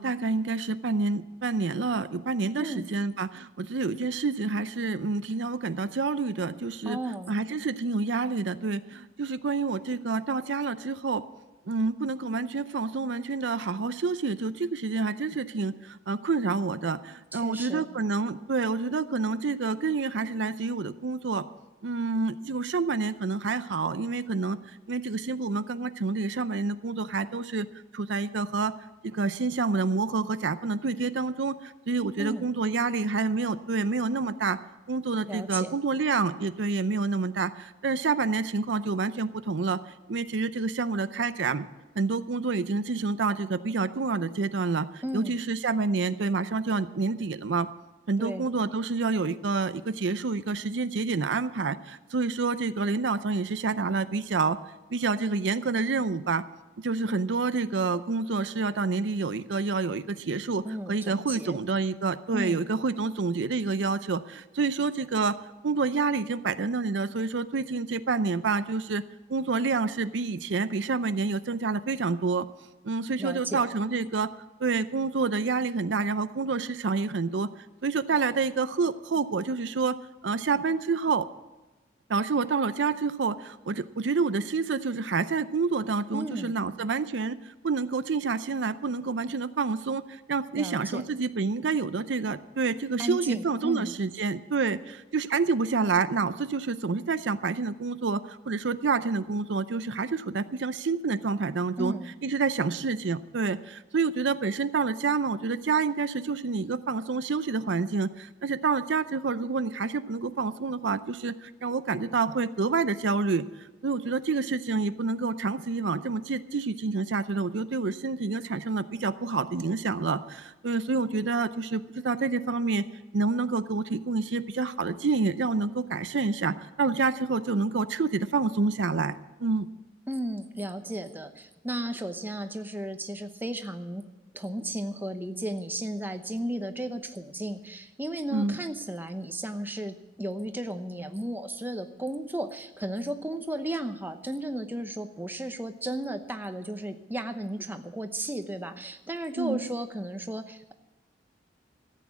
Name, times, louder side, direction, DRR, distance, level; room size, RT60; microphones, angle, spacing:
voice 1, 0.0-7.0 7.3-11.2 11.7-21.4 21.8-24.6 24.9-27.7 27.9-28.7 29.0-34.6 34.9-39.8 40.1-41.7 42.0-47.7 48.1-54.6 54.9-56.4 56.8-60.6 60.9-65.4 65.6-69.0 69.3-72.5 72.8-74.3 74.6-77.5 77.8-80.0 80.2-81.3 82.1-87.4 87.6-101.9 102.2-113.4 113.8-122.8 123.1-129.1 129.4-129.7 138.3-138.6 149.4-149.7, right 4 dB, 90° right, 13 dB, 0.6 m, -28 dB
voice 2, 6.9-7.3 17.3-17.9 32.2-32.4 35.3-35.7 45.0-45.4 48.2-48.5 60.6-61.6 62.3-62.6 73.2-73.6 86.1-86.5 90.5-91.0 93.0-93.9 101.8-102.1 130.1-134.0 134.3-150.7, right 1 dB, 10° right, 7 dB, 0.9 m, -34 dB
14.0 x 8.5 x 8.4 m, 1.1 s
head